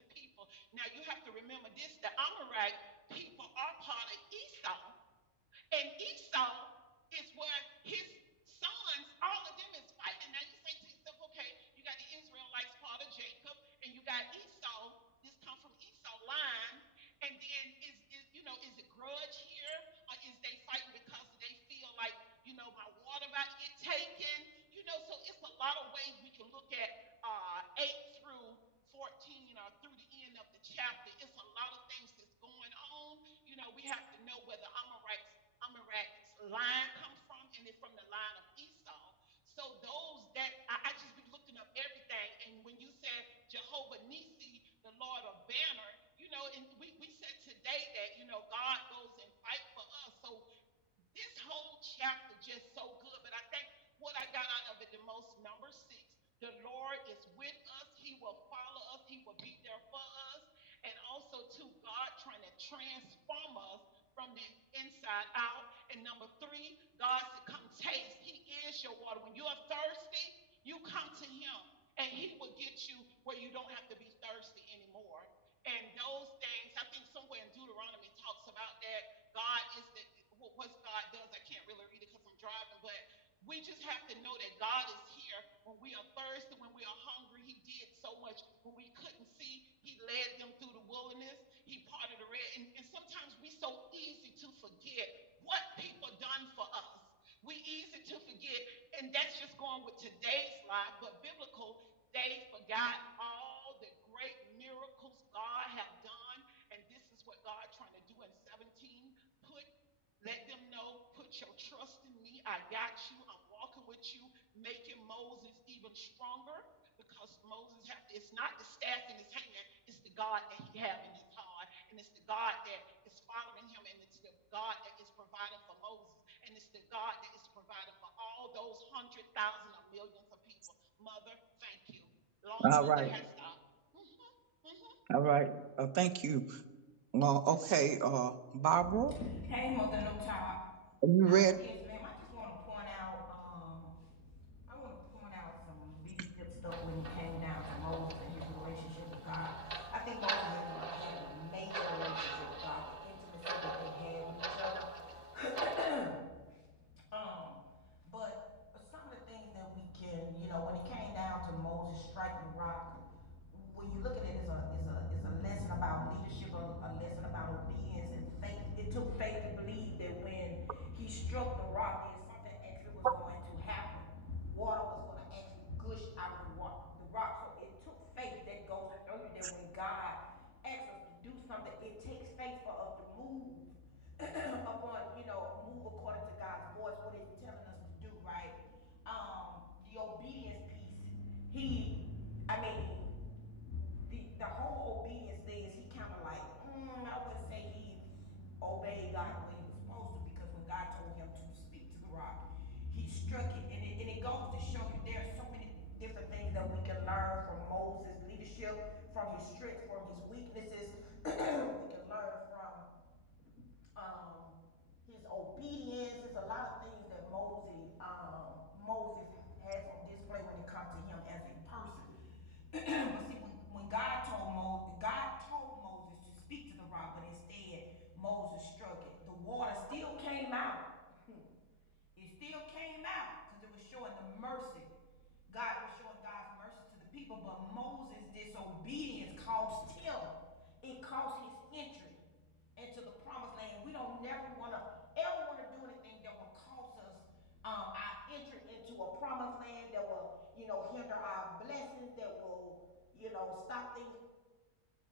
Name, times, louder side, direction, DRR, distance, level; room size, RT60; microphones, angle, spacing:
voice 1, 0.0-2.7 3.1-4.9 5.5-6.7 7.1-8.1 8.5-14.9 15.2-22.1 22.4-26.9 27.2-28.6 28.9-32.1 32.4-35.2 35.6-43.2 43.5-44.6 44.8-50.6 51.1-53.6 54.0-56.0 56.4-63.0 63.3-63.8 64.2-66.7 67.0-70.3 70.6-71.6 72.0-75.3 75.6-79.0 79.3-80.0 80.4-95.1 95.4-97.0 97.2-109.1 109.4-109.6 110.2-114.3 114.5-116.6 117.1-130.6 131.0-132.1 132.4-133.6 133.9-134.3 134.6-134.9, right 5 dB, 60° right, 5 dB, 1.6 m, -46 dB
voice 2, 132.6-133.1 135.1-136.6 137.1-139.1 141.0-141.5 173.0-173.1, right 9 dB, 85° right, 10 dB, 1.3 m, -29 dB
voice 3, 138.8-140.5 141.3-156.2 156.5-156.6 156.9-157.6 158.0-158.3 158.7-188.8 189.1-212.8 214.0-214.5 215.1-230.8 231.1-231.4 232.2-234.8 235.5-240.3 240.8-242.1 242.8-244.8 245.2-247.2 247.6-250.3 250.5-252.7 253.1-254.2, left 2 dB, 80° left, -2 dB, 2.8 m, -43 dB
sound 1, 146.7-155.9, right 3 dB, 40° right, 1.6 m, -43 dB
25.0 x 9.1 x 6.3 m, 1.2 s
omnidirectional pair, 1.5 m